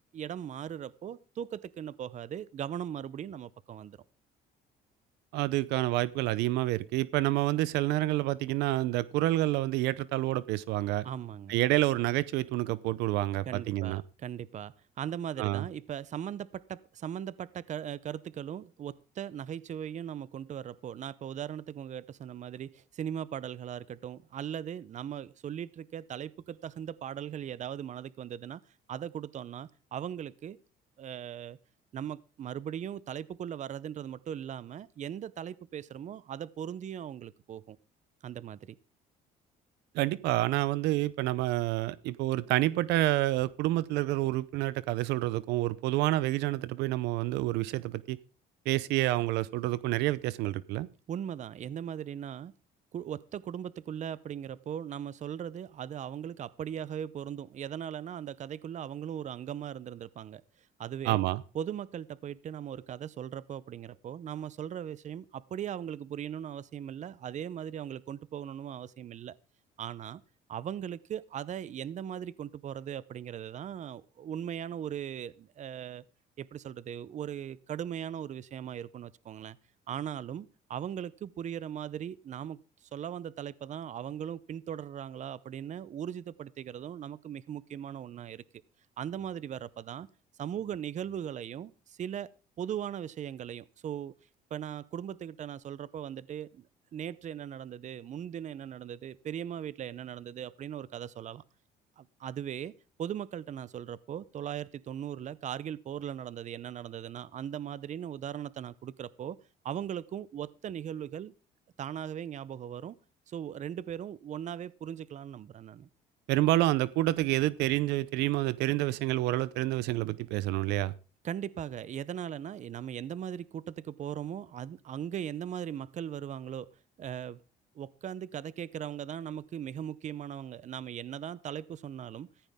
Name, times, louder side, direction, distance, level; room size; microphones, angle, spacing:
voice 1, 0.1-4.0 11.0-11.6 13.4-28.6 28.9-30.6 31.0-31.6 31.9-37.8 38.2-38.8 51.1-52.5 52.9-60.4 60.8-61.2 61.5-69.4 69.8-70.2 70.5-76.0 76.4-79.6 79.9-88.4 89.0-90.1 90.4-92.3 92.6-94.1 94.5-96.7 96.9-101.4 102.0-102.7 103.0-109.4 109.6-111.3 111.8-113.0 113.3-115.9 121.2-126.7 127.0-127.4 127.7-132.3, right 9 dB, 45° right, 0.7 m, -39 dB
voice 2, 5.3-11.1 11.5-14.0 15.4-15.6 39.9-48.2 48.7-50.9 61.1-61.4 116.3-120.9, right 17 dB, 90° right, 0.7 m, -28 dB
15.0 x 14.5 x 3.6 m
cardioid pair, 110°, 17 cm